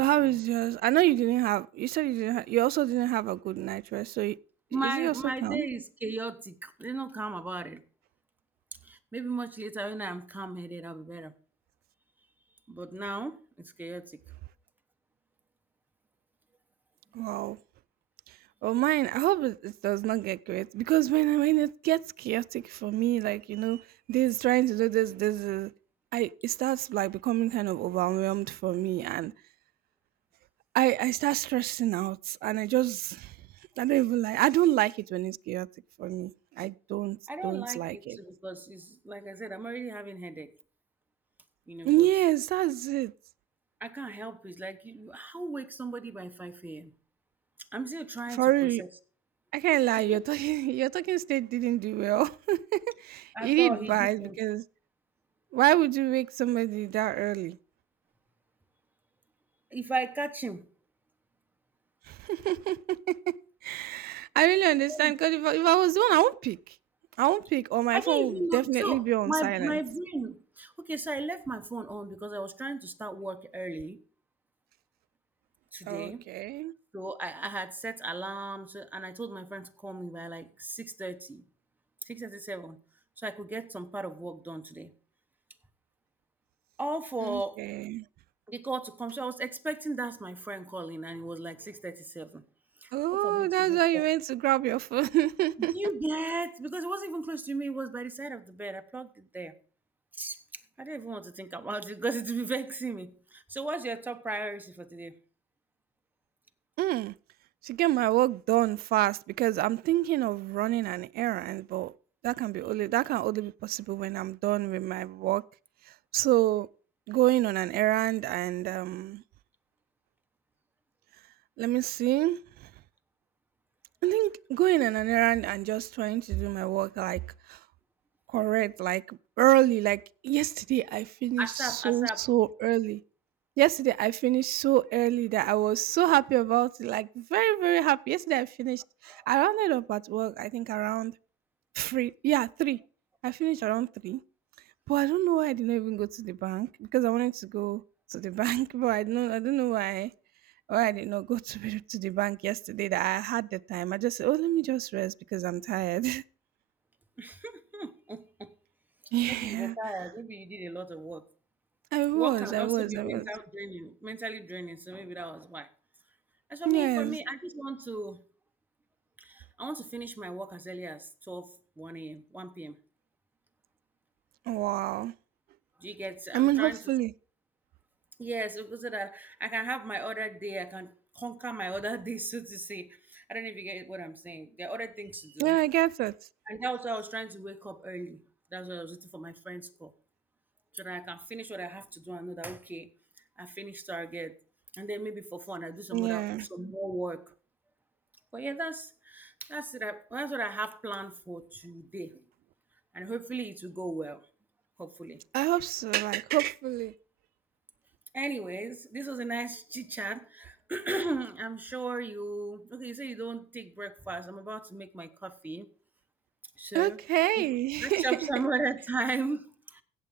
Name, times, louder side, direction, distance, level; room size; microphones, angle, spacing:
voice 1, 0.0-4.4 4.8-5.1 5.4-5.7 17.1-17.6 18.6-23.8 24.1-25.7 26.1-29.3 30.7-33.3 33.8-35.7 36.0-37.2 37.4-38.2 41.8-43.1 48.4-48.8 49.5-54.6 55.5-57.6 62.1-62.8 63.1-63.3 63.6-66.7 67.2-69.8 75.8-76.7 87.2-88.0 92.9-95.7 106.8-107.1 107.6-111.9 112.2-115.4 116.1-116.7 117.1-119.2 121.6-122.7 124.0-127.2 127.5-127.6 128.3-133.0 133.6-141.1 141.8-142.8 143.2-144.2 144.9-147.8 148.1-150.1 150.7-156.2 159.1-159.7 161.9-163.3 166.7-167.2 174.5-175.1 176.3-177.1 185.4-186.1 195.9-196.5 205.3-206.9 216.7-218.0, right 16 dB, 65° right, 0.4 m, -27 dB
voice 2, 4.7-7.8 8.8-11.3 12.7-14.2 37.3-40.5 41.7-42.1 43.8-46.9 47.7-48.9 50.0-50.2 53.3-54.4 59.7-60.7 64.9-65.1 67.9-74.0 75.7-76.2 76.9-81.4 82.0-82.8 83.2-84.9 86.8-87.7 88.5-92.4 92.8-94.0 95.7-99.5 100.1-100.4 100.8-105.2 131.4-132.2 139.1-139.3 157.2-158.5 159.3-161.3 162.1-165.7 166.5-168.2 169.2-172.7 175.8-176.8 178.2-185.6 186.5-188.2 188.5-189.9 190.7-192.9 193.4-194.4 194.7-197.2 198.3-202.2 202.9-204.3 204.8-205.2 208.1-215.7 216.6-217.0 217.4-217.5 217.8-219.8, right 3 dB, 10° right, 1.0 m, -36 dB
16.0 x 7.4 x 3.8 m
cardioid pair, 110°, 17 cm